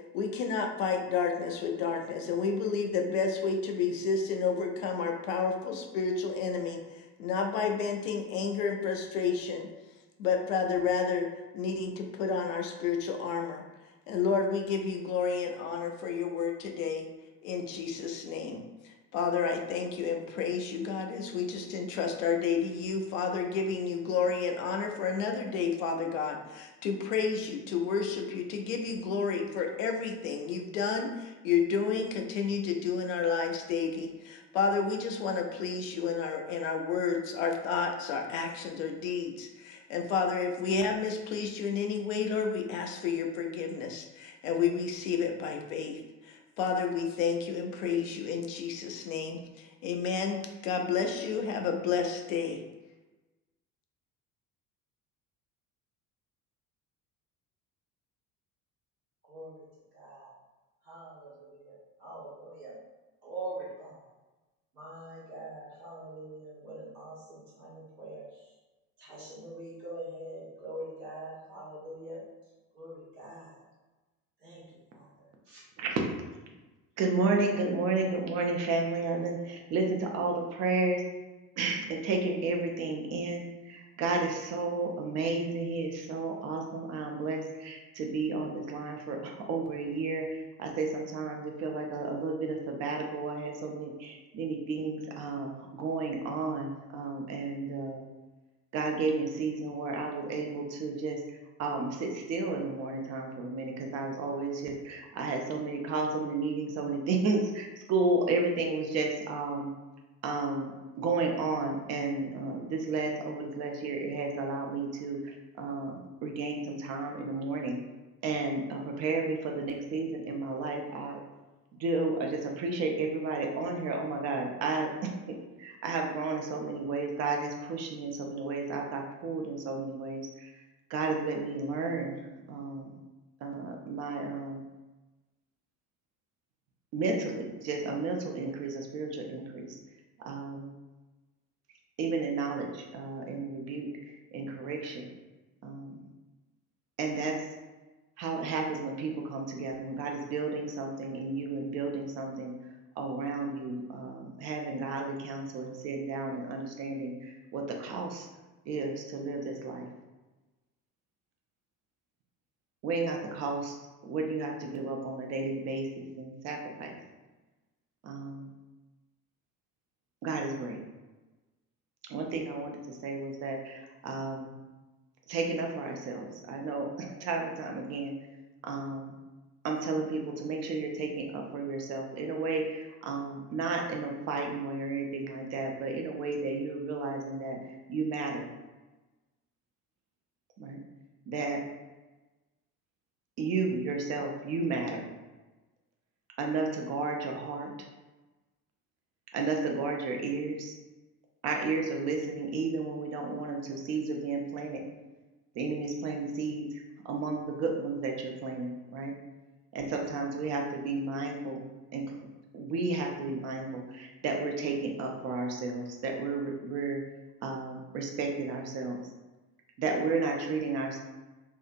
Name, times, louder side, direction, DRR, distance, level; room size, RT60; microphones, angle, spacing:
voice 1, 0.1-9.7 10.2-11.3 11.5-13.6 14.1-17.1 17.4-18.6 19.1-52.6, left 6 dB, 60° left, 4 dB, 0.5 m, -31 dB
voice 2, 59.3-59.6 59.9-60.3 60.9-62.8 63.2-64.0 64.7-68.2 69.0-72.2 72.7-73.6 74.4-74.6 74.9-75.1 75.5-75.6, right 1 dB, 80° right, -7 dB, 1.1 m, -43 dB
voice 3, 77.0-81.0 81.6-98.0 98.7-101.2 101.6-109.7 110.2-117.8 118.2-121.2 121.8-130.5 130.9-132.2 132.5-132.9 133.4-134.6 136.9-139.7 140.2-140.7 142.0-143.9 144.3-145.1 145.6-146.0 147.0-147.5 148.2-152.5 153.0-158.3 158.7-159.9 162.8-163.7 164.0-167.0 168.0-168.5 170.2-170.8 172.1-174.5 175.3-178.1 178.7-179.1 179.6-187.6 187.9-188.5 190.6-190.8 191.3-191.6 193.4-195.1 196.4-197.7 199.3-200.7 201.4-204.8 205.6-206.7 207.0-209.1 209.7-211.6 211.9-212.3 212.5-217.0 217.4-219.0 219.8-221.0, right 3 dB, 35° right, 2 dB, 0.5 m, -32 dB
2.7 x 2.4 x 2.5 m, 1.1 s
figure-of-eight pair, 55°, 47 cm